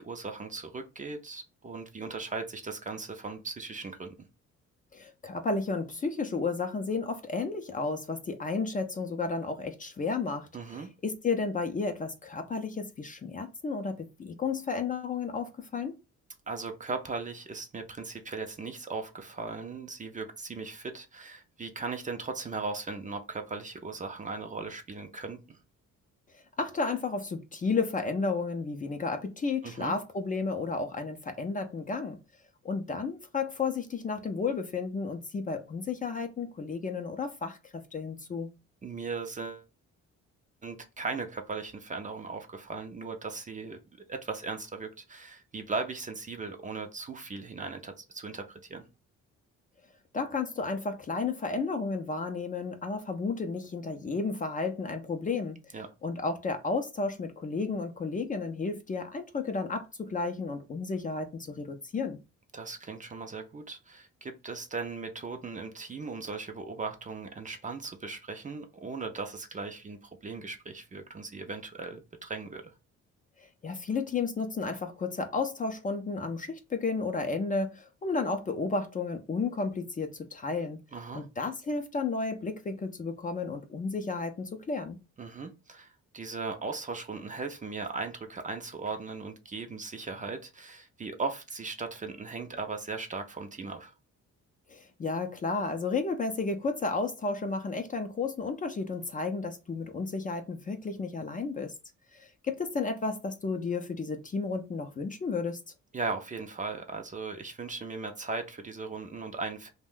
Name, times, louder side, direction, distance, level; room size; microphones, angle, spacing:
voice 1, 0.0-4.3 10.5-10.9 16.5-25.6 29.6-29.9 38.8-39.6 40.6-43.8 44.1-48.8 55.7-55.9 62.5-72.7 80.9-81.3 85.2-93.9 105.9-109.7, right 4 dB, 25° right, 0.5 m, -38 dB
voice 2, 4.9-10.5 11.0-16.0 26.3-32.2 32.6-38.5 50.1-55.8 56.0-62.2 73.4-80.8 81.1-85.0 94.7-101.7 102.1-105.6, left 4 dB, 25° left, 0.4 m, -32 dB
2.5 x 2.1 x 3.6 m
cardioid pair, 90°, 30 cm